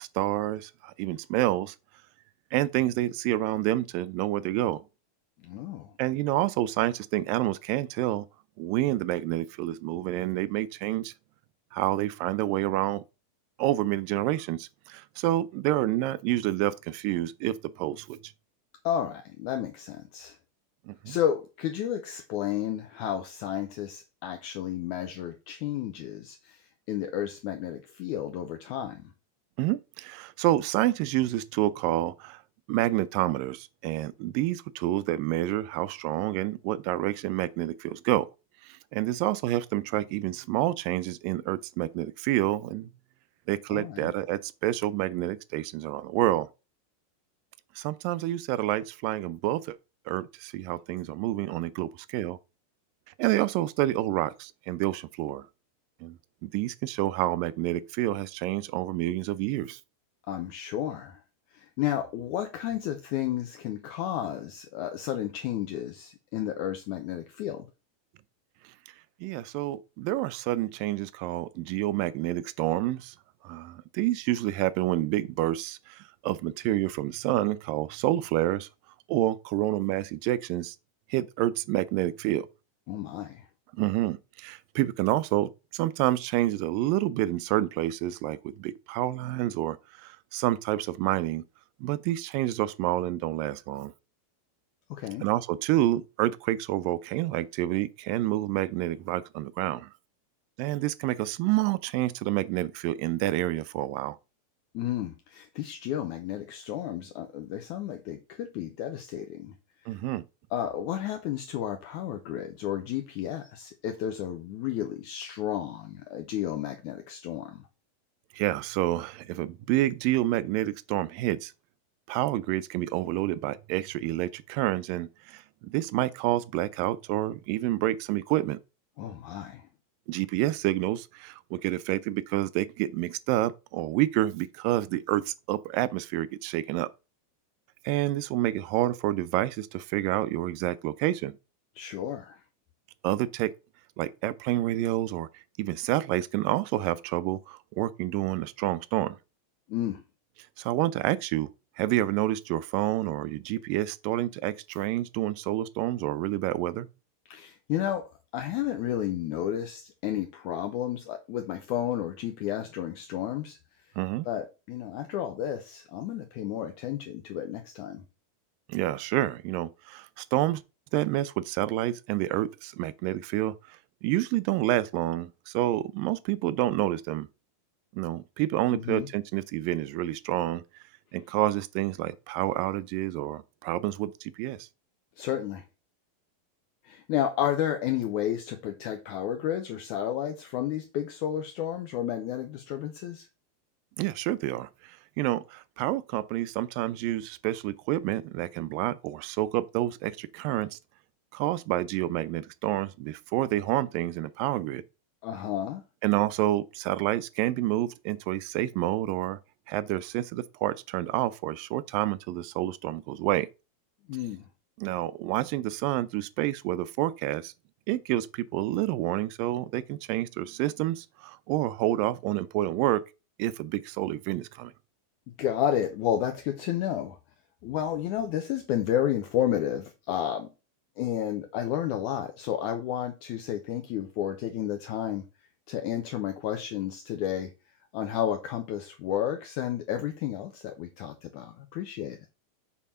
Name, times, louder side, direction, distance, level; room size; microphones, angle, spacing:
voice 1, 0.0-1.8 2.5-4.8 6.0-8.3 8.6-11.1 11.7-13.0 13.6-18.3 20.9-21.2 29.6-32.4 32.7-38.3 38.6-42.9 43.5-46.5 47.8-49.8 50.1-52.4 53.2-55.5 56.0-59.8 69.2-73.2 73.4-78.7 79.1-80.8 81.1-82.5 83.8-91.4 91.8-93.9 95.2-99.9 100.6-104.2 109.9-110.2 118.3-121.5 122.1-128.6 130.1-136.9 137.8-141.3 143.0-143.5 144.0-145.3 145.6-149.2 150.6-151.5 151.8-156.9 164.0-164.3 168.7-170.6 170.9-173.8 174.0-177.3 177.9-180.6 181.1-184.7 194.0-200.7 201.3-204.8 206.0-209.4 209.7-213.5 214.8-217.5 217.9-223.0 223.4-224.7, right 15 dB, 80° right, 2.1 m, -28 dB
voice 2, 5.4-5.9 18.8-20.4 21.1-29.0 43.7-44.1 60.3-61.2 61.5-67.7 82.9-83.5 94.9-95.3 104.7-109.5 109.9-110.0 110.5-117.6 129.0-129.7 141.8-142.4 149.7-150.0 157.3-163.6 164.3-168.0 178.7-179.1 185.2-185.6 186.8-193.3 205.2-205.8 214.1-214.5 225.4-227.2 227.6-230.5 231.0-235.3 235.7-237.5 237.9-242.3, left 11 dB, 75° left, 1.9 m, -32 dB
7.3 x 4.4 x 5.5 m
omnidirectional pair, 4.1 m